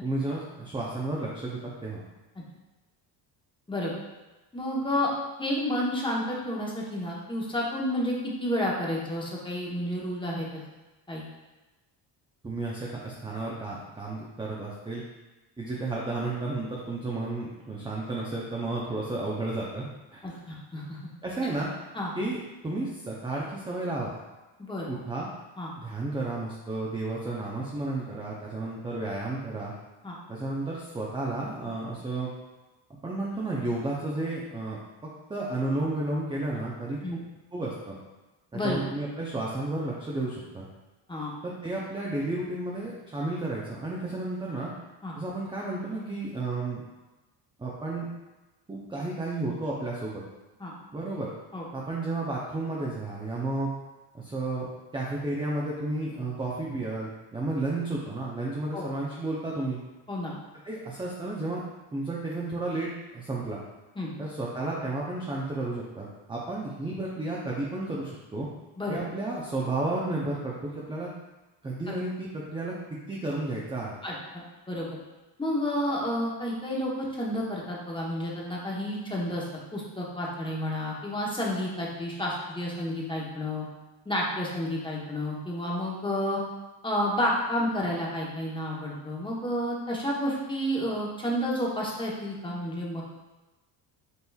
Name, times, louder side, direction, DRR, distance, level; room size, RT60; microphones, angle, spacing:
voice 1, 0.0-2.0 12.4-15.0 15.6-20.4 21.2-21.7 22.1-22.4 22.6-24.2 24.9-25.3 25.8-29.7 30.3-32.3 33.0-34.8 35.3-37.2 37.5-38.0 38.6-40.7 41.4-44.7 45.2-46.8 47.6-48.1 48.7-50.2 50.9-51.3 51.7-53.7 54.1-54.7 54.9-59.8 60.6-61.6 61.9-63.6 64.2-68.5 68.9-71.1 71.6-72.7 73.1-74.0, right 2 dB, 10° right, -4 dB, 0.5 m, -32 dB
voice 2, 4.5-5.1 5.4-10.6 11.1-11.3 20.2-21.0 21.9-22.1 24.6-24.9 25.6-25.7 30.0-30.2 37.0-37.2 38.5-38.8 41.1-41.3 45.0-45.1 50.6-50.7 51.5-51.7 58.7-58.9 60.1-60.3 64.0-64.1 68.8-69.0 74.0-74.9 75.4-79.4 79.7-83.6 84.1-86.4 86.8-93.0, left 1 dB, 10° left, -4 dB, 0.9 m, -30 dB
5.5 x 2.9 x 2.3 m, 1.1 s
cardioid pair, 95°, 48 cm